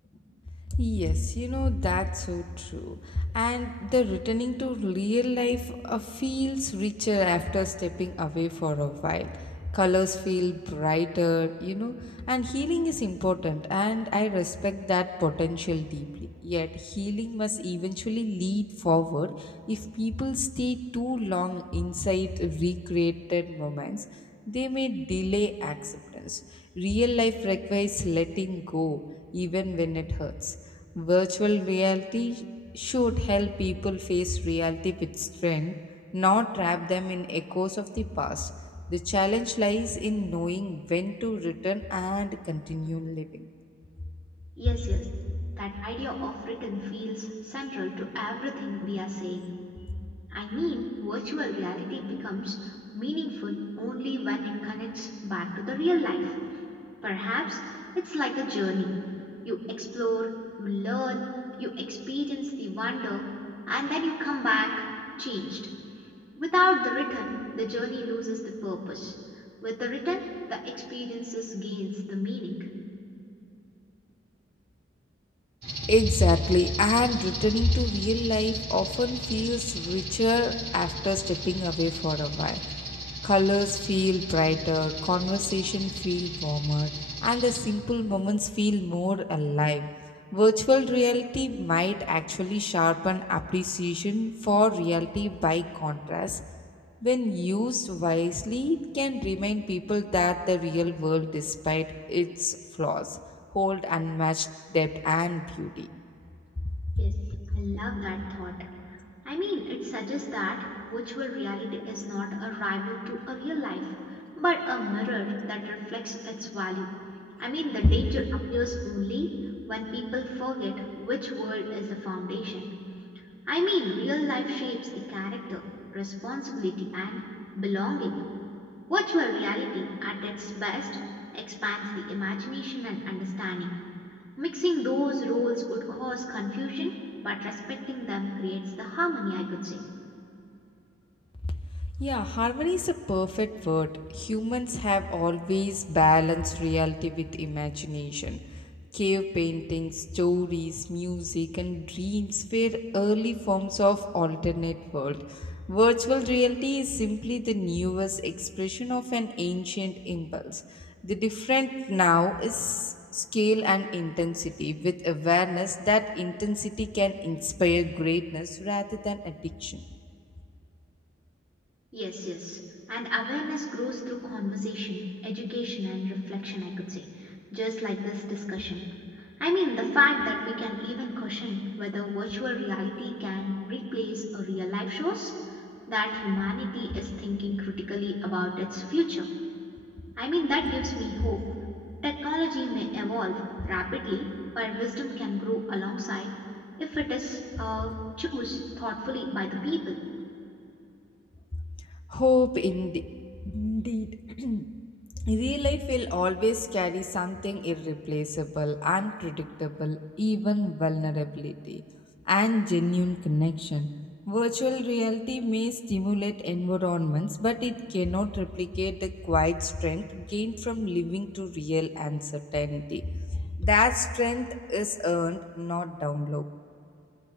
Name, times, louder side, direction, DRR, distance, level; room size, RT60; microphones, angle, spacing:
voice 1, 0.8-16.1 16.4-24.0 24.5-26.4 26.8-29.0 29.3-30.5 30.9-32.4 32.7-35.7 36.1-38.5 38.9-43.3 75.9-82.6 83.2-86.9 87.2-89.9 90.3-96.4 97.0-103.2 103.5-105.9 107.0-107.1 142.0-148.4 148.9-169.3 169.6-169.8 193.6-193.7 202.1-203.0 203.5-204.1 204.4-204.7 205.3-211.8 212.3-213.9 214.3-223.0 223.3-226.4, left 2 dB, 30° left, 7 dB, 0.7 m, -27 dB
voice 2, 44.6-45.0 45.5-49.4 50.3-56.4 57.0-58.9 59.4-60.3 60.6-61.3 61.6-63.2 63.7-64.9 65.2-65.6 66.4-69.1 69.6-70.2 70.5-72.7 107.0-107.1 107.5-108.5 109.2-110.6 110.8-116.9 117.4-118.2 118.5-119.3 119.7-122.7 123.5-124.8 125.1-125.6 125.9-127.2 127.5-128.2 128.9-130.9 131.3-133.7 134.4-136.9 137.2-139.8 171.9-172.6 172.9-178.9 179.4-185.3 185.9-189.3 190.2-191.4 192.0-196.3 196.8-197.9 198.2-200.0, left 1 dB, 10° right, -4 dB, 3.6 m, -31 dB
sound 1, 75.6-87.6, right 1 dB, 55° right, 3.3 m, -36 dB
30.0 x 24.5 x 3.5 m, 2.7 s
head